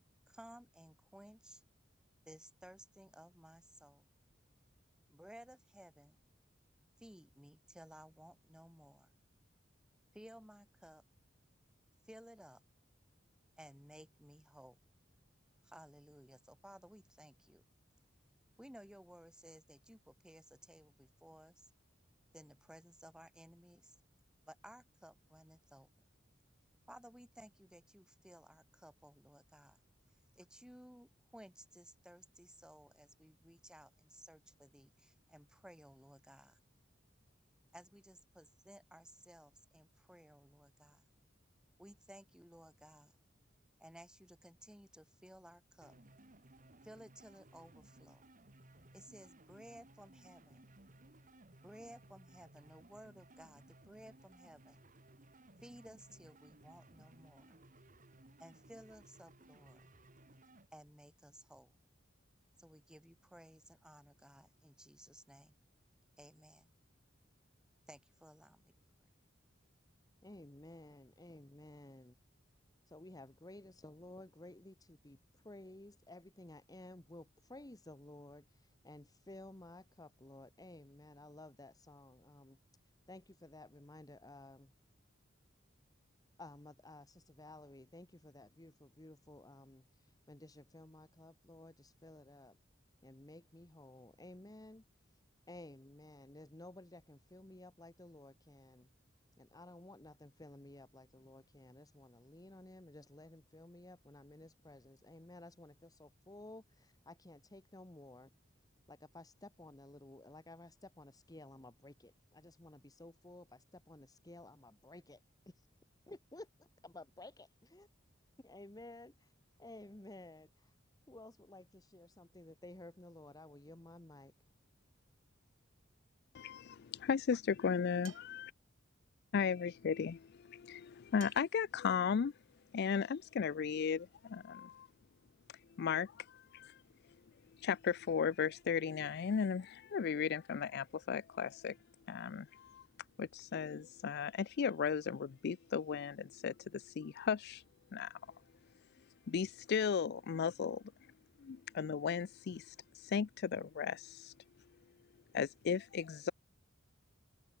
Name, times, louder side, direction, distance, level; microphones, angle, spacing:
voice 1, 0.3-1.6 2.3-4.0 5.1-6.2 7.0-9.1 10.1-11.0 12.0-12.6 13.6-14.8 15.6-17.6 18.6-21.7 22.3-23.9 24.4-25.9 26.9-29.8 30.3-36.6 37.7-41.0 41.8-43.1 43.8-46.0 46.8-48.3 48.9-50.6 51.6-54.8 55.6-57.6 58.4-59.9 60.7-61.7 62.6-65.5 66.2-66.7 67.9-68.7, equal, 5° right, 4.3 m, -58 dB
sound 1, 45.8-60.7, right 1 dB, 45° right, 2.7 m, -61 dB
voice 2, 70.2-72.2 72.9-82.6 82.8-84.7 86.4-92.6 93.0-95.2 95.5-98.9 99.4-108.3 108.9-115.7 116.1-117.9 118.4-119.3 119.6-120.8 121.1-124.3, left 1 dB, 20° left, 1.2 m, -55 dB
voice 3, 126.3-128.5 129.3-132.3 132.7-134.9 135.8-136.8 137.6-141.8 142.1-142.9 143.2-147.6 147.9-148.2 149.3-150.8 151.4-154.3 155.3-156.3, left 6 dB, 55° left, 0.4 m, -36 dB
sound 2, 128.0-128.4 131.2-131.6, right 11 dB, 65° right, 3.1 m, -54 dB
head